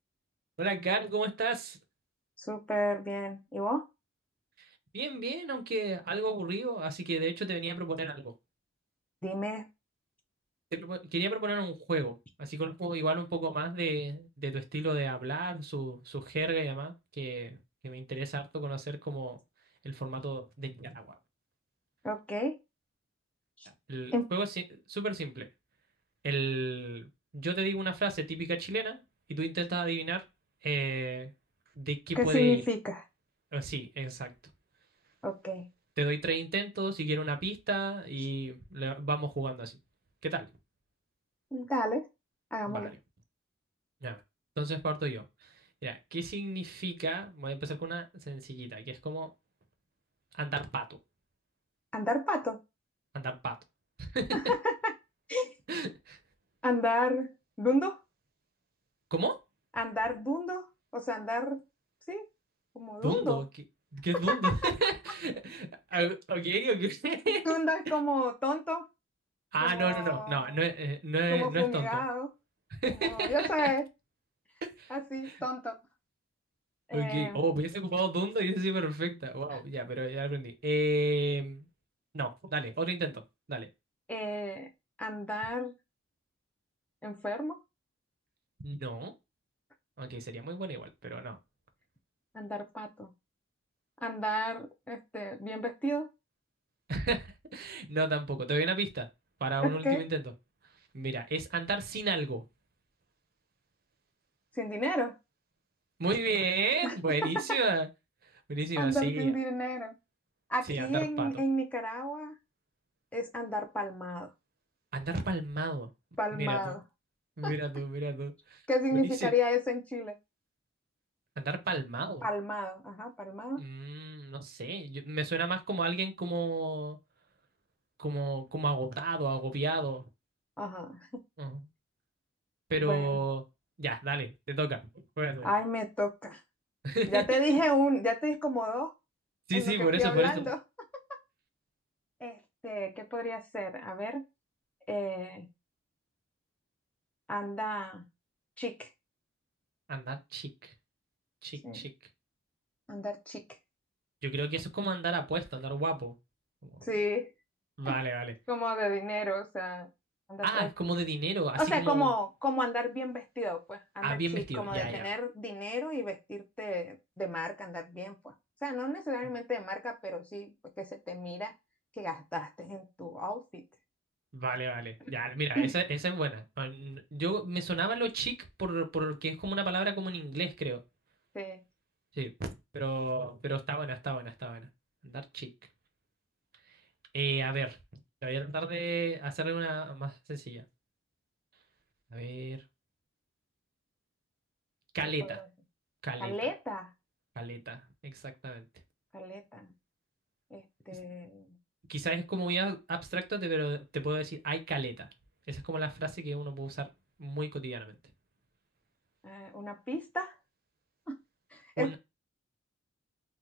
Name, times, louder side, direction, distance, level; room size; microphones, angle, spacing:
voice 1, 0.6-1.8 4.9-8.3 10.7-17.6 17.8-19.4 19.8-21.1 23.9-24.5 24.9-25.5 26.2-27.1 27.3-29.0 29.3-30.2 30.6-31.3 31.8-32.6 33.5-34.3 36.0-39.7 40.2-40.5 42.7-42.9 44.0-44.2 44.6-45.2 45.8-49.3 50.4-50.8 53.1-53.6 54.0-54.4 55.7-56.2 59.1-59.4 63.0-63.4 63.9-67.4 69.5-72.0 72.8-73.7 74.6-74.9 75.3-75.4 76.9-81.7 82.1-83.2 83.5-83.7 88.6-89.1 90.0-91.4 96.9-99.1 99.4-100.2 100.9-102.4 106.0-107.9 108.5-109.3 110.7-111.3 114.9-115.9 116.3-116.7 117.4-118.6 119.2-119.3 121.4-122.3 123.6-127.0 128.0-130.0 131.4-131.6 132.7-133.4 133.8-134.8 135.2-135.5 136.8-137.2 139.5-140.4 149.9-150.7 151.4-151.8 154.2-156.2 156.6-156.8 157.8-158.3 160.4-162.1 164.0-165.1 174.3-178.3 178.6-180.8 182.2-182.5 182.7-184.7 185.0-185.5 187.1-187.8 188.2-190.6 192.1-192.6 194.9-195.4 196.0-196.3 197.4-198.6 201.9-205.1 205.5-206.9 207.2-207.9 211.8-212.0, right 3 dB, 50° right, 0.6 m, -33 dB
voice 2, 2.4-3.8 9.2-9.7 22.0-22.6 23.6-23.7 24.1-24.3 32.1-33.0 35.2-35.7 41.5-42.1 42.5-42.9 51.9-52.6 54.3-54.9 55.3-55.5 56.6-58.0 59.8-60.7 60.9-61.6 62.1-62.2 62.7-63.4 64.3-64.7 66.0-66.1 67.4-68.9 69.6-70.7 71.3-72.3 72.8-73.9 74.9-75.8 76.9-77.4 79.5-79.6 84.1-84.7 85.0-85.7 87.0-87.6 92.3-93.1 94.0-96.1 99.6-100.1 104.5-105.1 106.8-107.0 107.2-107.6 108.8-110.0 110.5-112.3 113.1-114.3 116.2-116.8 117.4-117.5 118.7-120.2 122.2-123.6 130.6-131.2 132.8-133.2 135.4-136.4 137.1-138.9 139.5-140.6 142.2-144.2 144.9-145.5 147.3-148.0 148.6-148.9 151.6-151.8 152.9-153.4 156.8-157.3 157.8-157.9 158.5-159.9 160.3-160.7 161.6-168.3 168.6-171.5 172.0-173.6 175.0-175.1 175.6-175.7 181.3-181.6 195.2-195.5 196.2-196.9 199.1-199.7 200.5-201.5 209.2-210.3 211.1-211.2 211.5-212.0, left 1 dB, 5° left, 0.6 m, -32 dB
3.0 x 2.2 x 3.7 m
head